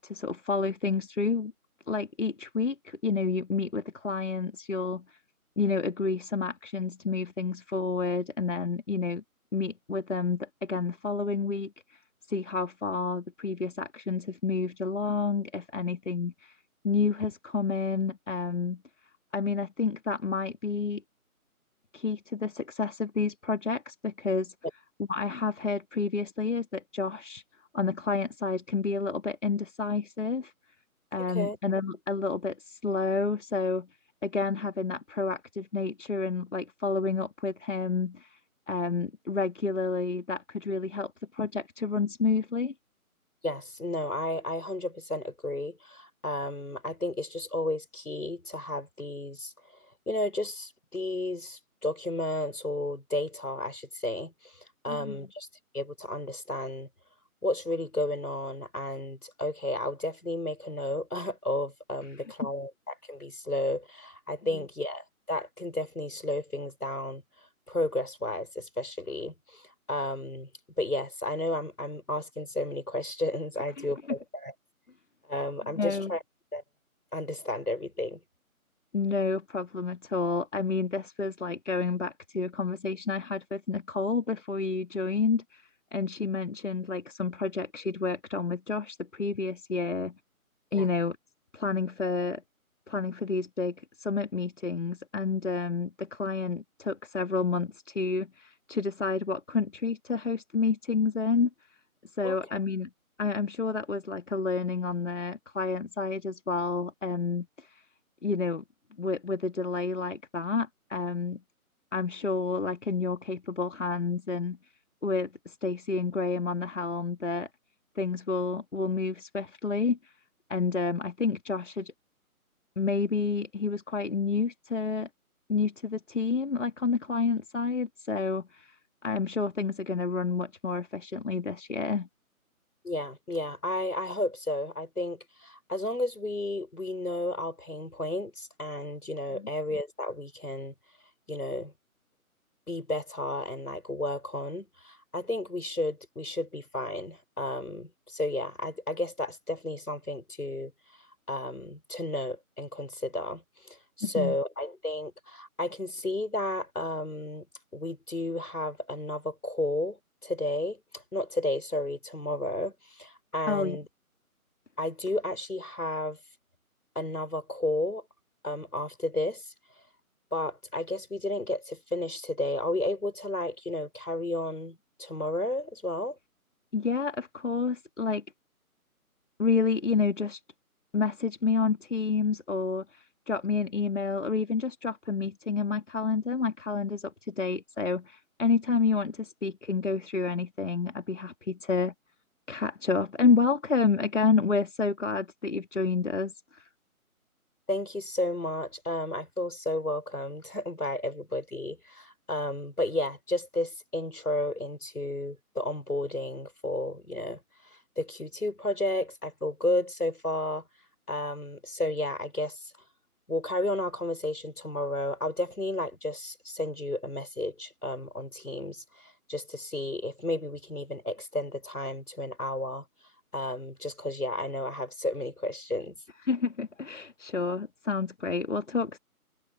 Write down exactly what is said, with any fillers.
to sort of follow things through, like, each week. You know, you meet with the clients, you'll, you know, agree some actions to move things forward, and then, you know, meet with them th again the following week, see how far the previous actions have moved along, if anything new has come in. Um, I mean, I think that might be key to the success of these projects, because what I have heard previously is that Josh on the client side can be a little bit indecisive, um, Okay. and a, a little bit slow. So again, having that proactive nature and like following up with him um, regularly, that could really help the project to run smoothly. Yes, no, I I one hundred percent agree. Um, I think it's just always key to have these, you know, just these documents or data, I should say, um, Mhm. just to be able to understand what's really going on. And okay, I'll definitely make a note of um the client that can be slow. I Mhm. think, yeah, that can definitely slow things down progress wise, especially. Um, but yes, I know I'm I'm asking so many questions. I do apologize. Um, I'm just No, trying to understand everything. no problem at all. I mean, this was like going back to a conversation I had with Nicole before you joined, and she mentioned like some projects she'd worked on with Josh the previous year, you Yeah. know, planning for planning for these big summit meetings, and um, the client took several months to to decide what country to host the meetings in. So, Okay. I mean, I, I'm sure that was like a learning on the client side as well. Um, you know, with with a delay like that, um, I'm sure, like in your capable hands and with Stacey and Graham on the helm, that things will will move swiftly. And um, I think Josh had maybe he was quite new to new to the team, like on the client side. So I'm sure things are going to run much more efficiently this year. Yeah, yeah, I I hope so. I think as long as we we know our pain points and, you know, areas that we can, you know, be better and like work on, I think we should we should be fine. Um, so yeah, I I guess that's definitely something to um to note and consider. Mhm. So I think I can see that um we do have another call today, not today, sorry, tomorrow. Oh yeah. And I do actually have another call um after this, but I guess we didn't get to finish today. Are we able to like, you know, carry on tomorrow as well? Yeah, of course. Like really, you know, just message me on Teams or drop me an email or even just drop a meeting in my calendar. My calendar's up to date, so anytime you want to speak and go through anything, I'd be happy to catch up. And welcome again. We're so glad that you've joined us. Thank you so much. Um, I feel so welcomed by everybody. Um, but yeah, just this intro into the onboarding for, you know, the Q two projects. I feel good so far. Um, so yeah, I guess we'll carry on our conversation tomorrow. I'll definitely like just send you a message um on Teams just to see if maybe we can even extend the time to an hour. Um, just because yeah, I know I have so many questions. Sure, sounds great. We'll talk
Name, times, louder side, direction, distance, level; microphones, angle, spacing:
voice 1, 0.1-1.5 1.9-5.0 5.6-9.2 9.5-11.7 12.3-16.5 16.8-18.8 19.3-21.0 21.9-24.5 25.1-27.4 27.7-30.5 31.1-33.9 34.2-38.3 38.7-42.7 54.9-55.2 75.8-76.1 78.9-85.6 85.9-90.1 90.7-91.2 91.5-92.4 92.9-101.5 102.2-102.9 103.2-107.5 108.2-108.6 109.0-111.4 111.9-114.6 115.0-117.5 118.0-120.0 120.5-121.9 122.8-125.1 125.5-128.7 129.0-132.1 139.3-139.5 154.0-154.4 163.5-163.8 176.7-178.2 179.4-180.4 180.9-182.8 183.3-191.9 192.5-196.6 226.3-229.0, left 4 dB, 55° left, 2.4 m, -29 dB
voice 2, 31.2-31.6 43.4-49.5 50.1-55.5 55.7-56.9 57.4-67.2 67.7-69.6 69.9-70.5 70.8-74.5 75.3-76.2 76.5-76.6 77.1-78.2 90.7-90.9 102.2-102.5 132.8-140.7 141.3-141.7 142.7-150.7 151.3-157.5 157.7-163.8 164.8-166.2 167.0-168.0 168.4-169.4 170.3-176.2 197.7-207.4 208.0-210.6 211.1-212.7 213.3-222.8 223.3-226.0, left 1 dB, 85° left, 5.9 m, -32 dB
figure-of-eight pair, 155°, 44 cm